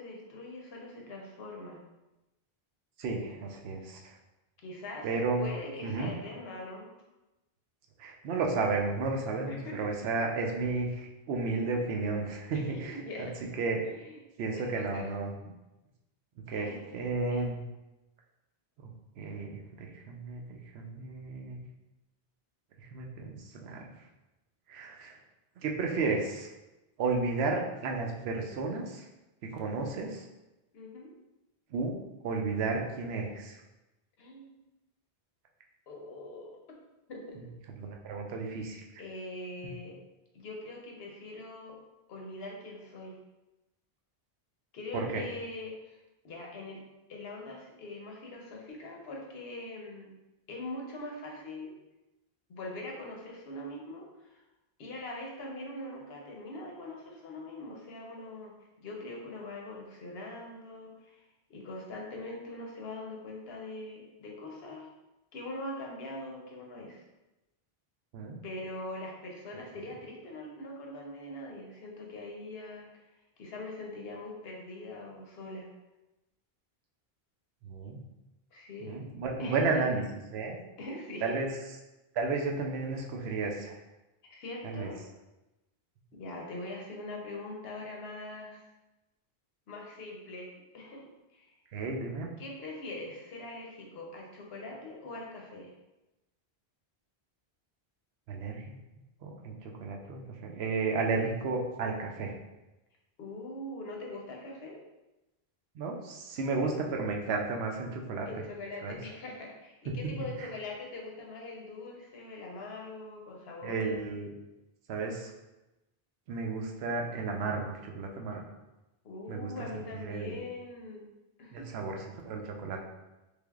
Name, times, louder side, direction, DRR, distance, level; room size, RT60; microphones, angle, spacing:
voice 1, 0.0-1.8 4.6-5.1 5.4-6.9 9.5-9.9 12.5-13.3 13.9-14.2 14.5-15.2 16.5-16.9 17.3-17.5 30.7-31.2 34.2-34.6 35.9-36.6 37.1-37.5 39.0-39.9 40.3-41.8 42.1-43.2 44.7-46.0 46.2-46.8 47.1-50.1 50.5-51.7 52.5-54.4 54.8-58.5 58.8-61.2 61.5-64.9 65.3-67.0 68.4-72.9 73.4-75.7 78.5-79.1 79.4-79.8 80.8-81.4 84.2-85.0 86.1-88.6 89.7-90.5 90.7-91.5 92.4-95.7 103.2-104.8 108.3-114.0 119.0-121.0 121.4-121.7, left 2 dB, 75° left, -1 dB, 1.0 m, -42 dB
voice 2, 3.0-4.1 5.0-5.5 5.8-6.1 8.0-13.3 13.6-13.8 14.4-15.3 16.5-17.6 18.8-21.6 22.8-23.8 24.7-25.2 25.6-26.5 27.0-29.1 29.4-30.3 31.7-33.6 37.8-38.8 39.6-39.7 44.9-45.2 68.1-68.4 77.6-78.0 78.8-80.0 80.3-80.6 81.2-81.5 82.1-83.8 84.6-84.9 91.7-92.3 98.3-98.8 99.2-102.3 105.7-108.3 108.8-109.0 109.9-110.1 110.4-110.5 113.6-114.3 114.9-115.3 116.3-118.4 119.3-120.4 121.5-122.8, right 3 dB, 85° right, 1 dB, 0.8 m, -33 dB
3.4 x 3.4 x 2.3 m, 1.0 s
omnidirectional pair, 1.0 m